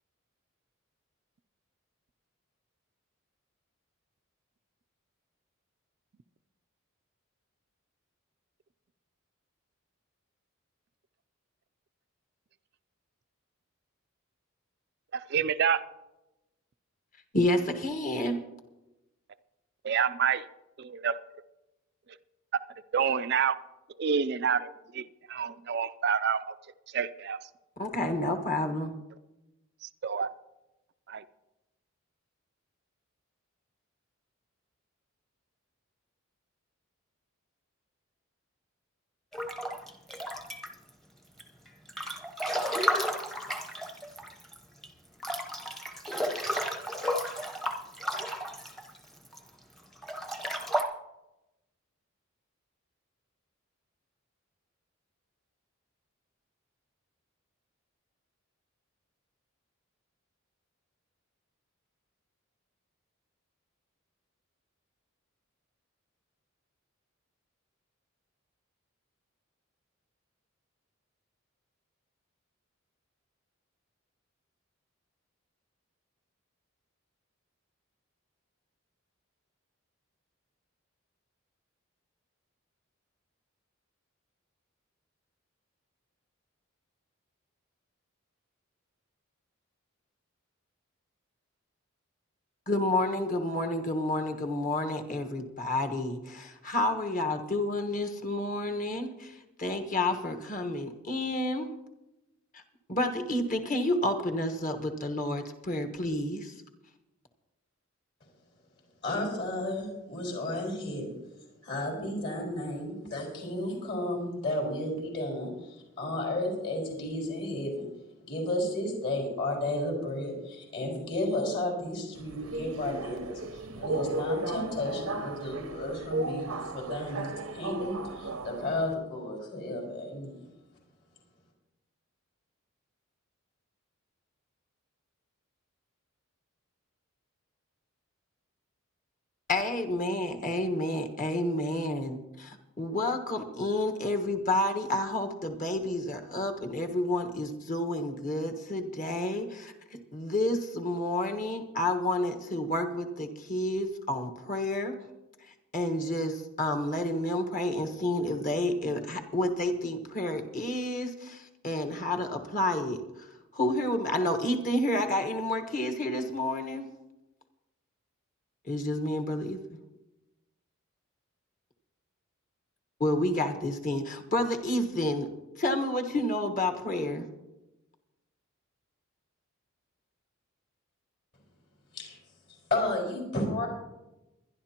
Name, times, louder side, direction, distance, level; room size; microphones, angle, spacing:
voice 1, 15.1-15.8 19.8-20.5 20.8-21.2 22.9-23.6 24.0-26.5 26.9-27.4 29.8-30.3 31.1-31.2, right 7 dB, 50° right, 0.4 m, -28 dB
voice 2, 17.3-18.4 27.8-28.9 92.7-101.7 102.5-102.6 102.9-106.5 139.5-154.9 155.7-166.8 168.6-169.6 173.0-175.3 175.6-177.3, left 1 dB, 40° left, 1.4 m, -30 dB
Breathing / Bathtub (filling or washing) / Splash splatter, 39.3-40.9 41.4-44.6 44.8-44.9 45.2-49.4 50.0-50.8, equal, ahead, 0.8 m, -33 dB
voice 3, 109.0-111.2 111.6-117.9 118.2-130.5 181.9-182.2 182.7-183.7, left 1 dB, 55° left, 4.6 m, -33 dB
Subway metro underground, 122.1-128.9, right 2 dB, 90° right, 0.9 m, -35 dB
23.0 x 11.0 x 2.9 m
head